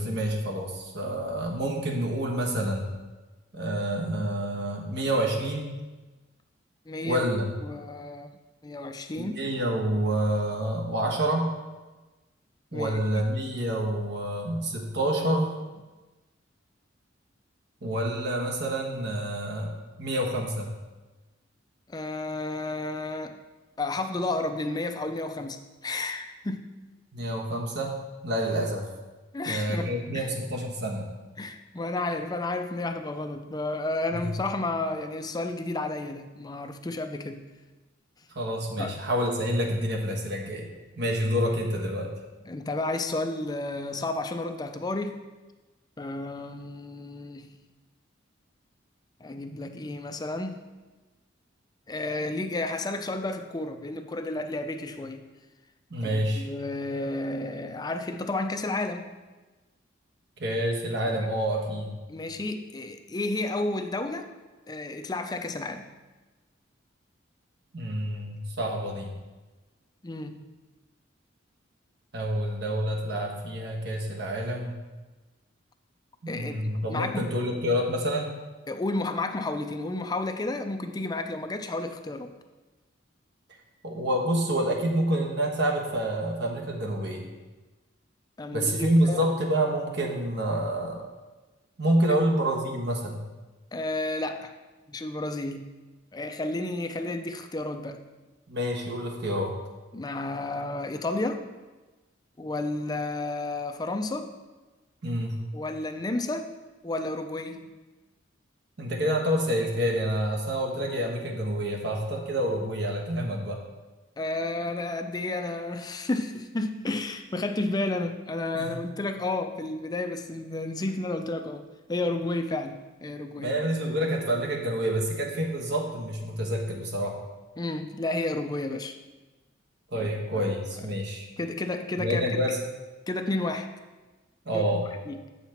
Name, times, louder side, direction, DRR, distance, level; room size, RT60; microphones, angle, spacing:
voice 1, 0.0-2.9 3.5-5.8 7.0-7.5 9.2-11.5 12.7-15.5 17.8-19.7 20.0-20.7 27.1-28.0 28.2-28.9 29.5-31.1 34.1-34.3 38.3-40.7 41.0-42.1 55.9-56.4 60.4-61.9 67.7-69.1 72.1-74.8 76.2-78.3 83.8-87.3 88.5-91.1 91.8-93.2 98.5-99.5 105.0-105.4 108.8-113.6 118.5-118.8 123.4-127.2 129.9-131.2 132.0-132.6 134.4-134.8, right 1 dB, 60° right, 0 dB, 1.2 m, -28 dB
voice 2, 6.9-7.2 7.6-8.3 8.6-9.4 12.7-13.2 21.9-23.4 23.8-26.6 29.3-30.3 31.4-37.5 38.8-39.0 42.5-45.2 46.0-47.6 49.2-50.6 51.9-55.2 56.1-59.1 62.1-64.3 64.7-65.9 70.0-70.4 76.3-77.3 78.7-82.3 88.4-89.3 93.7-94.5 94.9-95.7 96.1-98.0 99.9-101.4 102.4-104.3 105.5-106.5 106.8-107.7 114.2-123.6 127.6-129.0 129.9-130.1 130.3-130.4 130.9-131.0 131.4-132.4 133.1-133.7 134.5-135.3, left 2 dB, 20° left, 7 dB, 0.4 m, -32 dB
8.1 x 5.7 x 4.3 m, 1.2 s
head